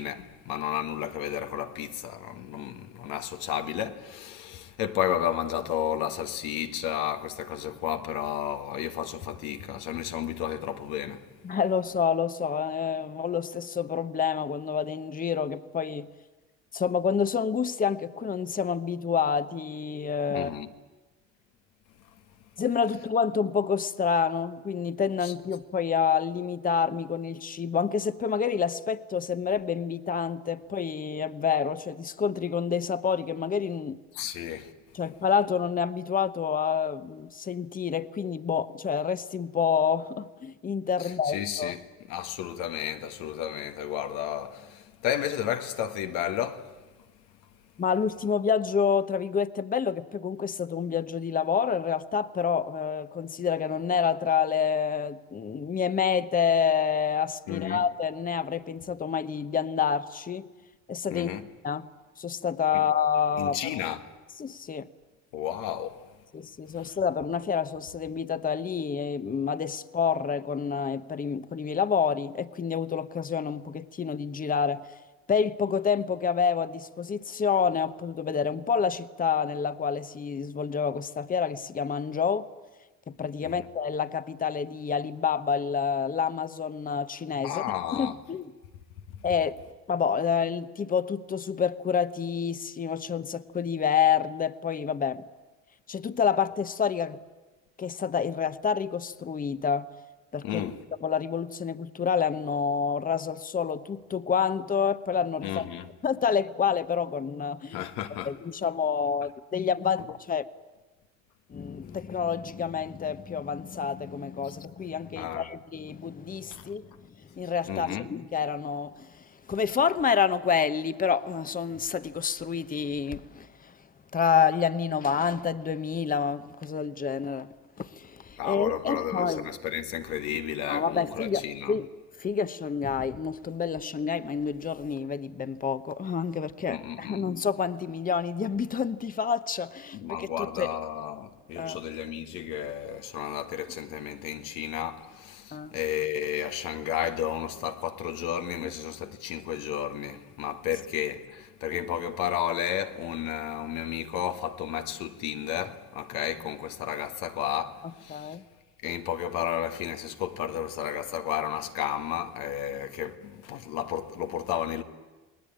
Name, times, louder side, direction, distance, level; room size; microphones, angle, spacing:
voice 1, 0.0-11.3 20.3-20.7 25.2-25.3 34.1-34.7 41.0-41.8 42.1-46.7 57.5-57.8 61.1-61.5 62.7-62.8 63.4-64.0 65.3-66.0 83.4-83.7 87.4-88.2 100.4-100.8 105.4-105.9 107.7-108.3 115.2-115.5 116.5-116.6 117.7-118.0 128.4-131.8 136.7-137.2 139.9-158.4 158.8-164.8, left 11 dB, 80° left, 1.6 m, -32 dB
voice 2, 11.4-16.1 16.7-20.5 22.6-34.0 34.9-41.8 47.8-60.5 60.9-61.3 61.6-61.9 62.2-63.8 64.4-64.9 66.3-74.9 75.3-82.5 83.1-87.6 87.9-88.5 89.2-89.6 89.9-95.3 95.9-97.2 97.8-99.9 100.3-100.6 101.0-105.7 106.0-107.8 108.2-110.5 111.5-116.9 117.3-123.7 124.1-129.5 130.7-131.9 132.2-140.7 141.6-141.8 145.5-145.7 148.6-148.7 158.1-158.4, left 7 dB, 25° left, 1.0 m, -28 dB
29.0 x 20.0 x 8.8 m
supercardioid pair, 90°, 31 cm